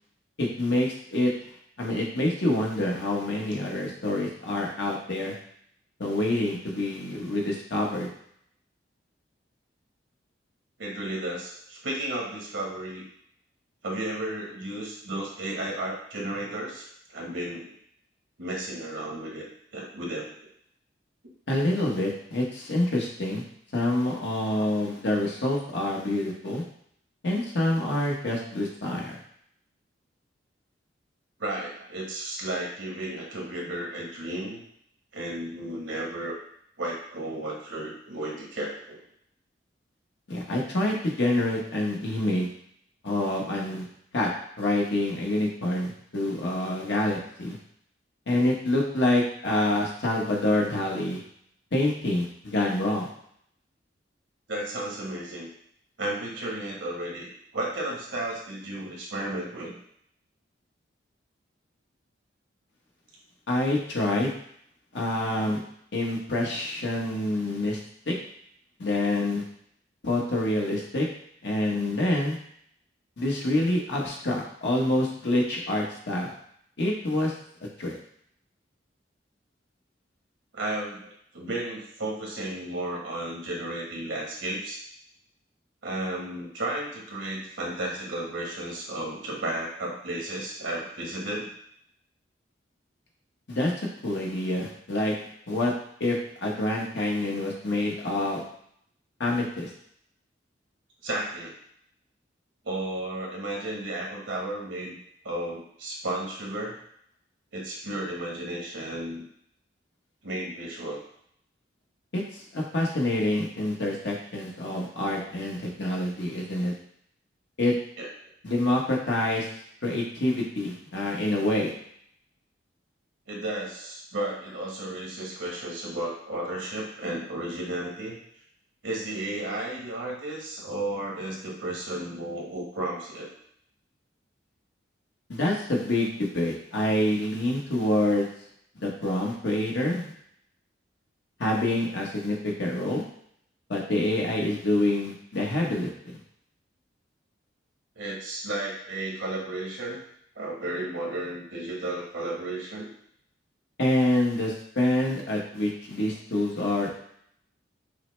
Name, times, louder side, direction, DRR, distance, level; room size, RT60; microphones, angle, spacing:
voice 1, 0.4-1.3 1.8-5.3 6.0-8.1 21.5-23.4 23.7-26.6 27.2-29.2 40.3-42.5 43.0-43.8 44.1-44.3 44.6-47.6 48.3-51.2 51.7-53.1 63.5-64.3 64.9-65.6 65.9-67.8 68.1-68.2 68.8-69.4 70.0-71.1 71.4-72.4 73.2-76.3 76.8-77.3 77.8-78.0 93.5-95.2 95.5-95.7 96.0-98.4 99.2-99.7 112.1-116.7 117.6-117.8 118.4-119.5 119.8-121.7 135.3-138.3 138.8-140.1 141.4-143.0 143.7-146.2 153.8-156.9, left 1 dB, 70° left, -1 dB, 1.0 m, -27 dB
voice 2, 10.8-13.0 13.8-16.8 17.1-17.7 18.4-19.5 19.7-20.3 31.4-34.6 35.1-36.4 36.8-39.0 54.5-55.5 56.0-59.7 80.5-84.8 85.8-91.5 101.0-101.5 102.6-104.9 105.2-106.8 107.5-109.2 110.2-111.0 118.0-118.1 123.3-128.2 128.8-133.3 148.0-150.0 150.3-152.9, right 1 dB, 85° right, -2 dB, 1.2 m, -33 dB
6.2 x 2.1 x 3.2 m, 0.68 s
head